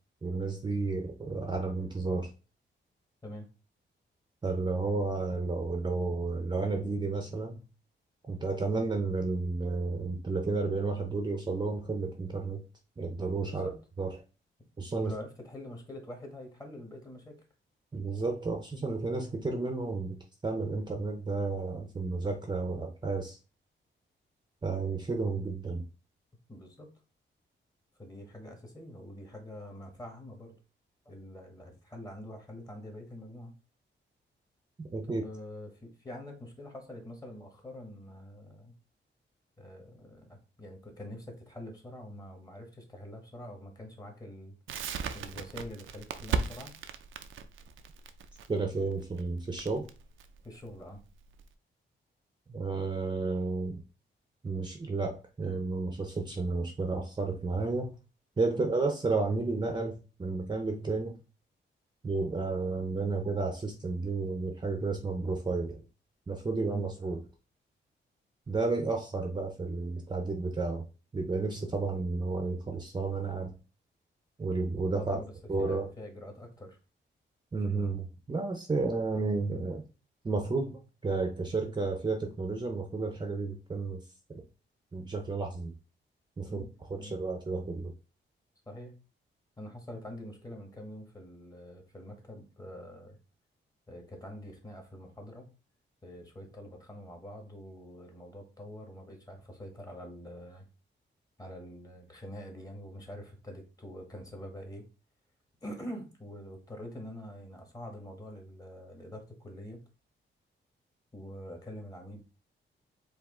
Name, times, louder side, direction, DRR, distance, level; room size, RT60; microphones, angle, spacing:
voice 1, 0.2-2.3 4.4-7.6 8.3-12.6 13.0-13.7 14.0-14.1 14.8-15.1 17.9-23.4 24.6-25.8 34.8-35.2 48.5-49.9 52.5-53.8 54.4-58.0 58.4-61.2 62.0-65.8 66.3-67.2 68.5-70.8 71.1-73.5 74.4-75.2 75.5-75.9 77.5-79.8 80.2-84.0 84.9-85.7 86.4-86.6 86.9-87.9, right 3 dB, 20° right, 3 dB, 0.7 m, -32 dB
voice 2, 13.4-13.8 15.0-17.4 26.5-26.9 28.0-30.5 31.0-33.5 35.0-38.7 39.6-44.6 45.1-46.7 50.4-51.0 58.5-58.7 66.6-66.9 75.0-75.3 75.6-76.8 86.4-86.7 87.0-87.1 88.7-89.0 89.6-93.2 93.9-95.5 96.0-100.7 101.4-104.8 105.6-109.8 111.1-112.2, left 1 dB, 20° left, 3 dB, 1.3 m, -45 dB
Crackle, 44.7-51.5, right 6 dB, 85° right, 0.5 m, -37 dB
4.7 x 2.5 x 3.7 m, 0.33 s
wide cardioid pair, 125°, 20 cm